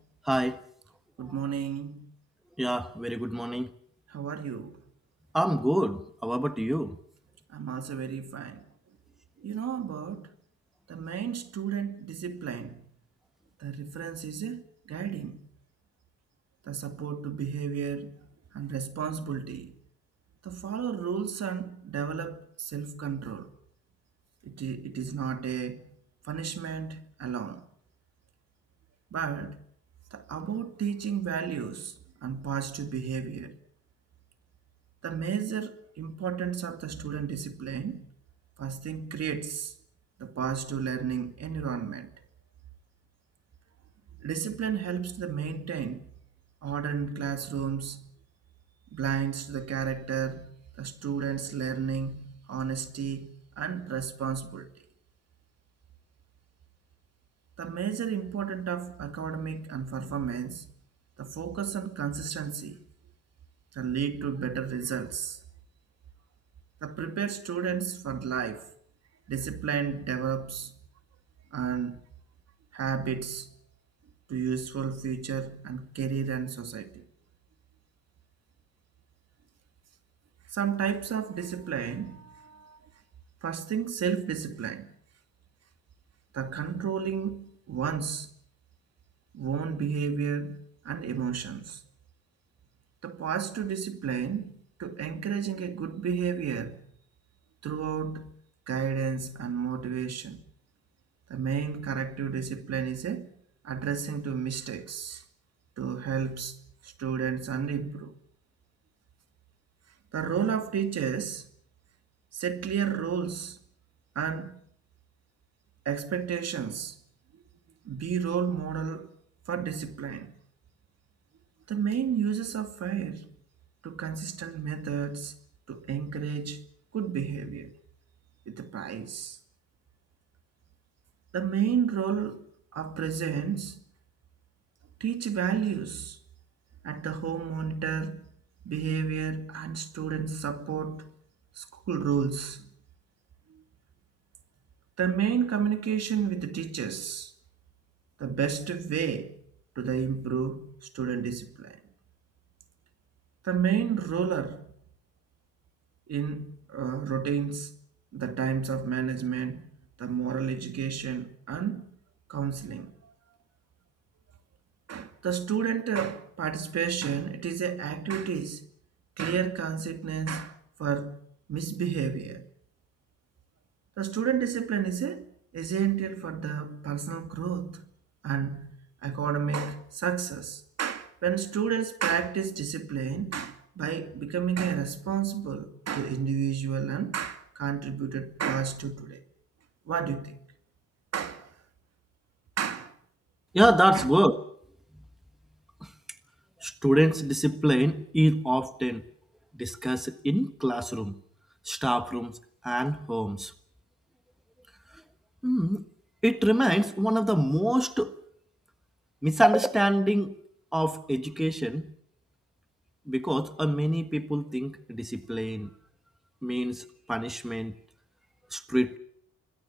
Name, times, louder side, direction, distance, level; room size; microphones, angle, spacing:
voice 1, 0.2-0.6 2.6-3.7 5.3-7.0 193.5-194.4 195.8-195.9 196.6-199.0 199.6-201.2 201.6-202.4 202.6-203.5 205.4-205.8 206.2-208.2 209.2-210.3 210.7-211.9 213.1-215.7 216.4-217.7 218.5-219.0, equal, ahead, 1.4 m, -26 dB
voice 2, 1.2-2.1 4.1-4.8 7.5-8.7 9.4-10.3 10.9-12.8 13.6-15.4 16.6-18.2 18.5-19.8 20.4-23.5 24.4-25.9 26.3-27.6 29.1-29.6 30.1-31.9 32.2-33.5 35.0-38.1 38.6-39.7 40.2-42.1 44.2-46.0 46.6-48.0 48.9-50.5 50.8-54.7 57.6-60.7 61.2-62.8 63.7-65.4 66.8-68.7 69.3-70.7 71.5-72.0 72.7-73.5 74.3-77.0 80.5-82.8 83.4-84.9 86.3-88.3 89.3-90.6 90.8-91.8 93.0-96.8 97.6-98.4 98.7-100.4 101.3-103.3 103.6-105.2 105.8-108.1 110.1-111.5 112.3-113.6 114.2-114.6 115.8-117.0 117.8-119.1 119.5-120.3 121.7-123.3 123.8-125.3 125.7-126.6 126.9-127.7 128.5-129.4 131.3-132.4 132.7-133.8 135.0-136.2 136.8-138.3 138.6-141.1 141.6-142.7 145.0-147.3 148.2-149.4 149.8-151.8 153.4-154.6 156.1-157.7 158.1-159.7 160.0-161.8 162.3-163.1 164.9-168.6 169.2-171.2 171.5-172.5 174.0-177.8 178.2-189.2 189.9-190.3 191.1-191.5 192.6-192.9 193.9-194.1, right 7 dB, 55° right, 2.6 m, -31 dB
26.0 x 21.5 x 7.3 m
cardioid pair, 90°, 30 cm